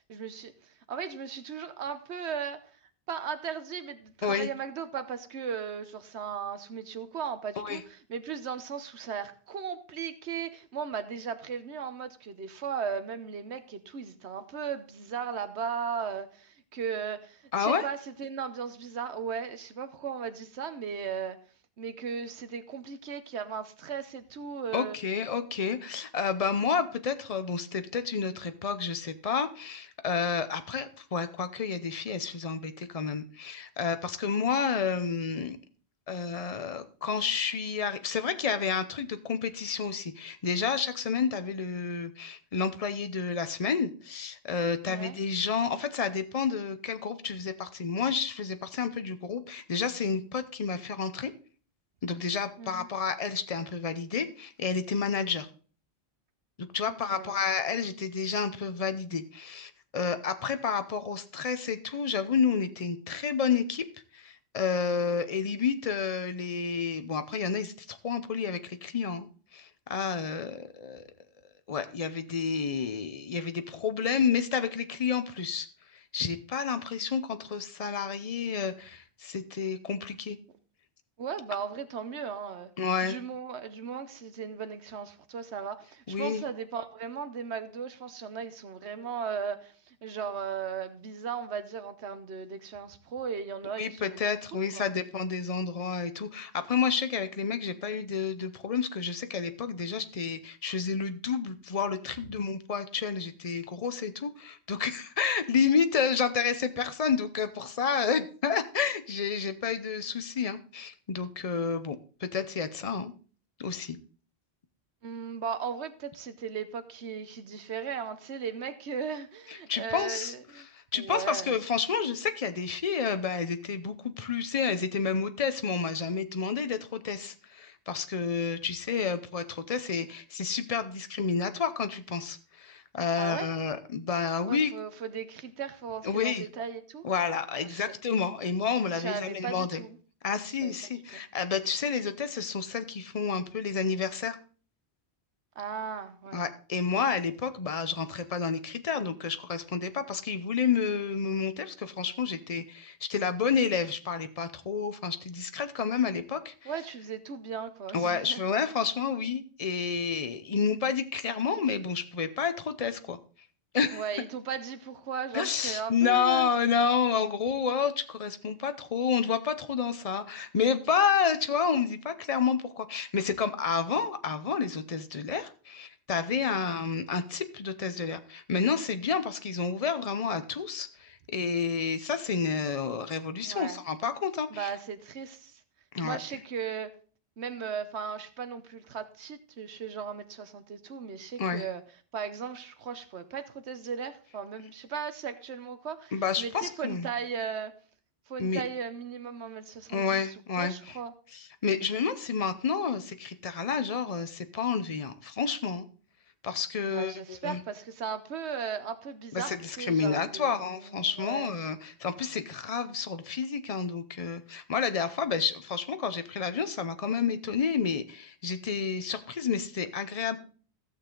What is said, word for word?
Je me suis... En fait, je me suis toujours un peu, euh, pas interdit, mais de travailler à Oui, McDo, pas parce que euh, genre c'est un sous-métier ou quoi, hein, pas du tout, oui, mais plus dans le sens où ça a l'air compliqué. Moi, on m'a déjà prévenu en mode que des fois, euh, même les mecs et tout, ils étaient un peu bizarres là-bas, euh, que, euh, je ah sais ouais? pas, c'était une ambiance bizarre. Ouais, je sais pas pourquoi on m'a dit ça, mais, euh, mais que c'était compliqué, qu'il y avait un stress et tout. euh. Ok, ok. Euh, bah moi, peut-être, euh, bon, c'était peut-être une autre époque, je sais pas. Euh, après, ouais, quoique, il y a des filles, elles se faisaient embêter quand même. Euh, parce que moi, euh, euh, quand je suis arrivée, c'est vrai qu'il y avait un truc de compétition aussi. Déjà, chaque semaine, tu avais le, l'employé de la semaine. Euh, tu avais Ouais. des gens, en fait, ça dépend de quel groupe tu faisais partie. Moi, je faisais partie un peu du groupe. Déjà, c'est une pote qui m'a fait rentrer. Donc déjà, par Mhm. rapport à elle, j'étais un peu validée et elle était manager. Donc tu vois, par rapport à Ok. elle, j'étais déjà un peu validée. Euh, après, par rapport au stress et tout, j'avoue, nous, on était une très bonne équipe. Euh, et limite, euh, les... Bon, après, il y en a, ils étaient trop impolis avec les clients. Ah, euh, ouais, il y avait des... il y avait des problèmes, mais c'était avec les clients plus. J'ai pas l'impression qu'entre salariés, euh, c'était compliqué. Ouais, bah en vrai, tant mieux, hein. euh, Du Ouais, moment, du moment que c'était une bonne expérience pour toi, ça va. Je pense que ça oui, dépend vraiment des McDo. Je pense qu'il y en a, ils sont vraiment euh, genre euh, bizarres, on va dire, en termes de, d'expérience pro, et il y en a, ils oui, sont peut-être, cool, oui, ça quoi. dépend des endroits et tout. Après, moi, je sais qu'avec les mecs, j'ai pas eu de, de problème parce que je sais qu'à l'époque, déjà, j'étais, je faisais le double, voire le triple de mon poids actuel. J'étais grosse et tout. Donc, limite, euh, j'intéressais personne. Donc, euh, pour ça, euh, j'ai, j'ai pas eu de soucis, hein. Donc, euh, bon, peut-être il y a de ça, hein, aussi. Hmm, bah en vrai, peut-être c'était l'époque qui, qui différait, hein. Tu sais, les mecs. euh, Tu penses? euh, Tu penses parce que Ouais. franchement, je sais qu'il y a des filles, euh, bah, elles étaient beaucoup plus, tu sais, elles étaient même hôtesses. Moi, on m'a jamais demandé d'être hôtesse. Parce que, tu sais, euh, pour être hôtesse, c'est, c'est super discriminatoire quand tu penses. Ah ouais? Euh, bah Ouais, oui, faut, faut des critères, faut rentrer dans le oui, détail et tout. voilà, Ah, je, exactement. Et moi, on me je l'avait savais jamais pas du demandé. tout. Ah Je si, savais pas du si. tout. Ah, bah, tu sais, les hôtesses, ce sont celles qui font un peu les anniversaires. Ah, ouais. Ouais. Et moi, à l'époque, bah, je rentrais pas dans les critères, donc euh, je correspondais pas parce qu'ils voulaient me, me monter, parce que franchement, j'étais, j'étais la bonne élève. Je parlais pas trop, enfin, j'étais discrète quand même à l'époque. Ouais, tu faisais tout bien, quoi. Ouais, je fais, ouais, franchement, oui. Et ils m'ont pas dit clairement, mais bon, je pouvais pas être hôtesse, quoi. Ouais, ils t'ont pas dit pourquoi, genre c'était un peu. euh, Non, non, en gros, ouais, tu corresponds pas trop, on te voit pas trop dans ça. Mais pas, tu vois, on me dit pas clairement pourquoi. Mais c'est comme avant, avant les hôtesses de l'air. Tu avais un, un type d'hôtesse de l'air. Maintenant, c'est bien parce qu'ils ont ouvert vraiment à tous. Et ça, c'est une euh, révolution, on s'en Ouais. rend pas compte, hein. Bah, c'est triste. Moi, je Ouais. sais que même, euh, enfin, je suis pas non plus ultra petite, je fais genre un mètre soixante et tout, mais je sais que, Ouais. euh, par exemple, je crois que je pourrais pas être hôtesse de l'air. Enfin, même, je sais pas si actuellement ou quoi, Bah, je mais tu sais, pense faut que... une taille, euh, faut une Mais, taille euh, minimum un mètre soixante-dix ouais, ou quoi, ouais. je crois. Mais je me demande si maintenant, euh, ces critères-là, genre, euh, c'est pas enlevé, hein, franchement. Parce que Bah, euh, j'espère parce que c'est un peu, euh, un peu bah, c'est bizarre, tu sais, genre discriminatoire, hein, de, franchement. ouais. euh, En plus, c'est grave sur le physique, hein, donc, euh, moi, la dernière fois, bah, je- franchement, quand j'ai pris l'avion, ça m'a quand même étonnée, mais j'étais surprise, mais c'était agréable.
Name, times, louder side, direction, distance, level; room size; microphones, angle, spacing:
voice 1, 0.1-2.7 3.1-21.4 21.8-25.0 44.8-45.2 52.6-52.9 56.9-57.4 81.2-82.7 83.0-94.9 115.0-120.7 120.9-121.6 133.2-133.5 134.4-137.1 137.6-137.9 138.9-140.0 140.5-141.2 145.6-146.4 156.6-158.4 163.9-166.5 176.5-176.8 183.4-183.8 184.5-185.6 186.0-186.9 187.4-191.8 192.1-197.7 198.3-200.2 200.6-201.1 206.8-211.5, right 7 dB, 90° right, 1.2 m, -37 dB
voice 2, 17.5-17.8 24.7-35.6 36.1-51.3 52.0-55.5 56.6-63.8 64.1-71.0 71.7-75.7 76.1-80.4 82.8-83.2 86.1-86.4 93.8-113.1 113.6-114.0 119.7-120.3 120.7-134.7 136.0-136.5 137.0-139.8 140.2-144.4 146.3-156.7 157.9-163.2 163.7-164.0 165.3-184.7 185.9-186.2 191.4-191.7 196.1-197.1 198.4-198.6 199.9-201.0 201.3-205.9 206.4-207.6 209.3-220.4, left 6 dB, 40° left, 0.8 m, -30 dB
15.0 x 6.6 x 3.8 m
omnidirectional pair, 1.1 m